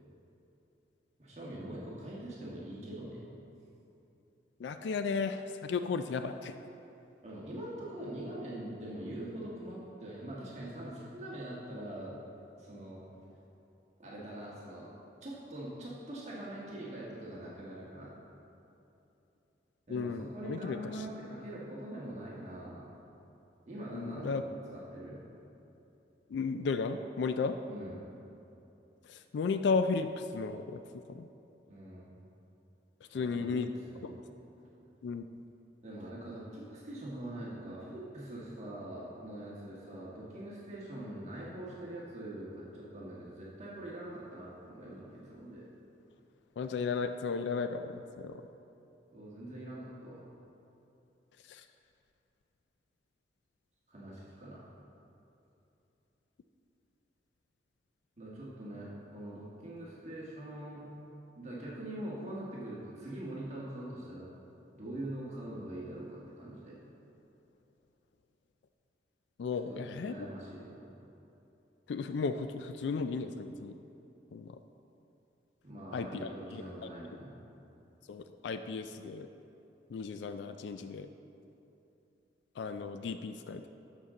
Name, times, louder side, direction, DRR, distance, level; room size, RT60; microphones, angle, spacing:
voice 1, 1.2-3.2 7.2-12.1 12.6-13.0 14.0-14.9 15.2-18.1 19.9-22.9 23.6-24.4 24.7-25.2 27.7-28.0 31.7-32.1 33.1-34.1 35.8-45.6 49.1-50.2 53.9-54.6 58.2-60.8 61.3-64.3 64.7-66.7 69.7-70.9 75.6-77.3, right 1 dB, 40° right, -6 dB, 1.5 m, -43 dB
voice 2, 4.6-6.5 19.9-21.0 23.9-24.4 26.3-27.6 29.1-30.8 31.1-31.3 33.1-33.7 34.0-34.1 35.0-35.4 46.6-48.3 51.5-51.6 69.4-70.3 71.9-73.8 74.3-74.6 75.9-76.6 78.1-79.3 79.9-81.1 82.6-83.7, left 4 dB, 75° left, 9 dB, 0.3 m, -34 dB
11.5 x 6.8 x 3.7 m, 2.9 s
head